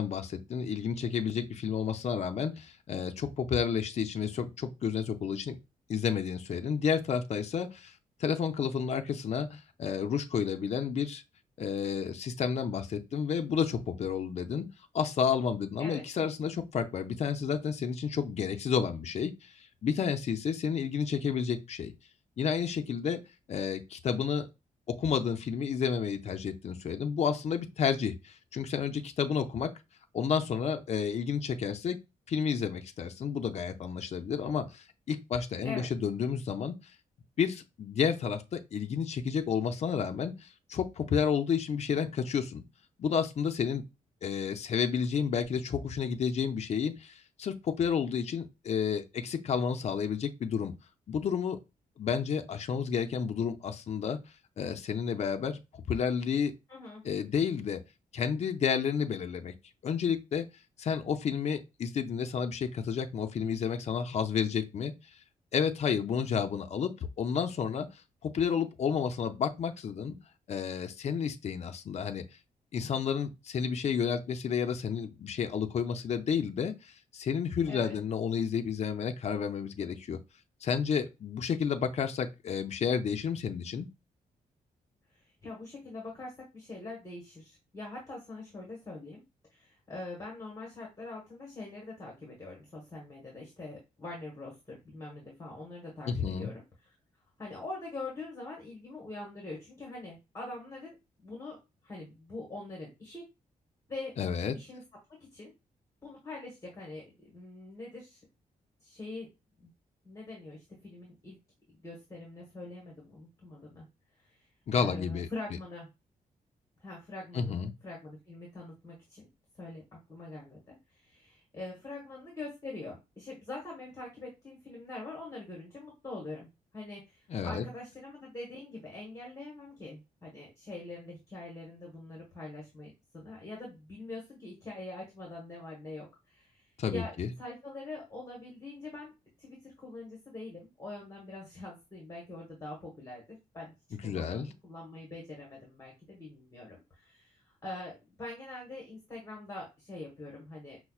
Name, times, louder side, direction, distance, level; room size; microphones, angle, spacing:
voice 1, 0.0-5.6 5.9-7.9 8.2-11.2 11.6-14.7 14.9-19.5 19.8-21.9 22.4-23.2 23.5-24.5 25.0-29.7 30.1-32.0 32.3-36.7 37.4-42.6 43.0-43.8 44.2-50.7 51.1-51.6 52.0-54.2 54.6-56.5 57.0-57.8 58.1-59.5 59.8-60.5 60.8-64.9 65.5-66.9 67.2-67.9 68.2-70.2 70.5-72.2 72.7-80.2 80.6-83.9 96.1-96.5 104.2-104.6 114.7-115.3 117.3-117.7 127.3-127.6 136.8-137.3 144.0-144.5, left 7 dB, 50° left, 0.5 m, -31 dB
voice 2, 56.7-57.0 77.6-78.0 85.1-89.2 89.5-96.6 97.4-101.0 101.2-101.6 101.8-103.2 103.9-104.1 104.5-104.8 105.3-105.5 106.0-108.2 108.8-109.3 109.6-109.7 110.0-111.4 111.8-113.9 114.2-114.4 114.7-115.9 116.8-117.5 117.8-119.3 119.6-139.1 139.4-143.7 144.0-150.8, left 2 dB, 20° left, 1.2 m, -44 dB
5.4 x 2.1 x 2.4 m
cardioid pair, 125°, 15 cm